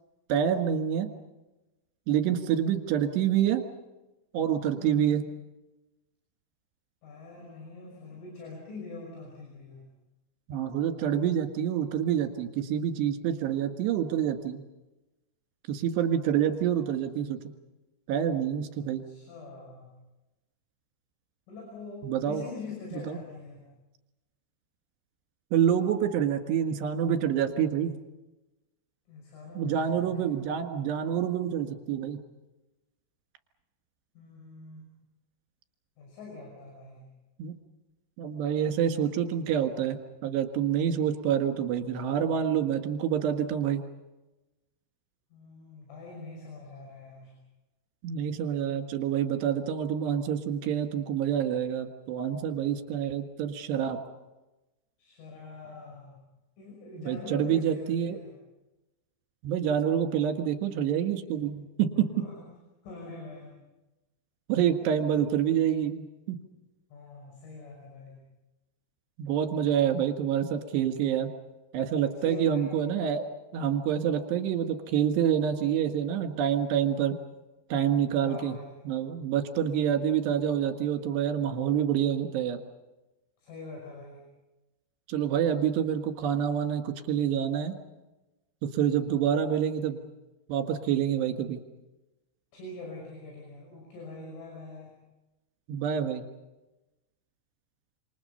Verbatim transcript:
पैर नहीं है, लेकिन फिर भी चढ़ती भी है और उतरती भी है। पैर नहीं है फिर भी चढ़ती भी है उतरती भी है। हाँ, तो जो चढ़ भी जाती है और उतर भी जाती है, किसी भी चीज पे चढ़ जाती है और उतर जाती है, किसी पर भी चढ़ जाती है और उतर जाती है, सोचो। पैर नहीं है उसके भाई। अच्छा, मतलब वो बताओ, किसी भी चीज पे चढ़ बताओ। जाती है। लोगों पे चढ़ जाती है, इंसानों पे चढ़ जाती है भाई। इंसानों पे चढ़ जानवरों जाती पे, है। जान जानवरों पे भी चढ़ सकती है भाई। हम्म, ऐसा क्या होता है भाई? अब भाई ऐसा ही सोचो तुम, क्या होता है। अगर तुम नहीं सोच पा रहे हो तो भाई फिर हार मान लो, मैं तुमको बता देता हूँ भाई। हम्म, भाई नहीं समझ आ रहा है यार। नहीं समझ आ रहा है, चलो भाई बता देता हूँ, और तुम आंसर सुन के ना तुमको मजा आ जाएगा। तो आंसर भाई इसका है उत्तर, शराब। शराब। इन- भाई चढ़ जानवरों पे भी कैसे जाती है। होती है? भाई जानवरों को पिला के देखो, चढ़ जाएगी उसको भी। अरे भाई। और एक टाइम बाद उतर भी जाएगी। हाँ सही बात है भाई। बहुत मजा आया भाई तुम्हारे साथ खेल के यार। ऐसा लगता है कि सेम हमको है भाई। ना, ऐ- हमको ऐसा लगता है कि मतलब खेलते रहना चाहिए ऐसे ना, टाइम टाइम पर टाइम निकाल हाँ के भाई। ना। बचपन की यादें भी ताजा हो जाती है और थोड़ा यार माहौल भी बढ़िया हो जाता है यार। सही बात है भाई। चलो भाई, अभी तो मेरे को खाना वाना कुछ के लिए जाना है। तो फिर जब दोबारा मिलेंगे तब वापस खेलेंगे भाई कभी। ठीक है भाई, ठीक है ठीक है, ओके भाई, बाय बाय। बाय भाई।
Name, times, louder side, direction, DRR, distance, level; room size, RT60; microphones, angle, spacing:
voice 1, 0.3-1.1 2.1-3.6 4.3-5.2 10.5-14.6 15.7-17.4 18.1-19.0 22.0-22.4 22.9-23.2 25.5-28.0 29.6-32.2 37.4-37.5 38.2-43.8 48.0-54.0 57.0-58.2 59.4-62.1 64.5-66.4 69.2-71.3 71.7-73.2 73.5-77.2 77.7-78.6 78.9-82.6 85.1-87.7 88.6-90.0 90.5-91.6 95.7-96.2, right 9 dB, 65° right, 6 dB, 3.6 m, -27 dB
voice 2, 4.8-5.1 7.0-9.8 19.1-19.9 21.5-23.6 29.1-30.4 34.2-34.9 36.0-37.0 45.3-47.3 55.0-56.2 56.6-58.3 62.2-62.5 62.8-63.6 66.9-68.2 72.2-72.8 78.1-78.8 83.4-84.2 92.5-94.9, left 3 dB, 75° left, -1 dB, 8.4 m, -44 dB
27.0 x 27.0 x 5.6 m, 1.0 s
omnidirectional pair, 5.6 m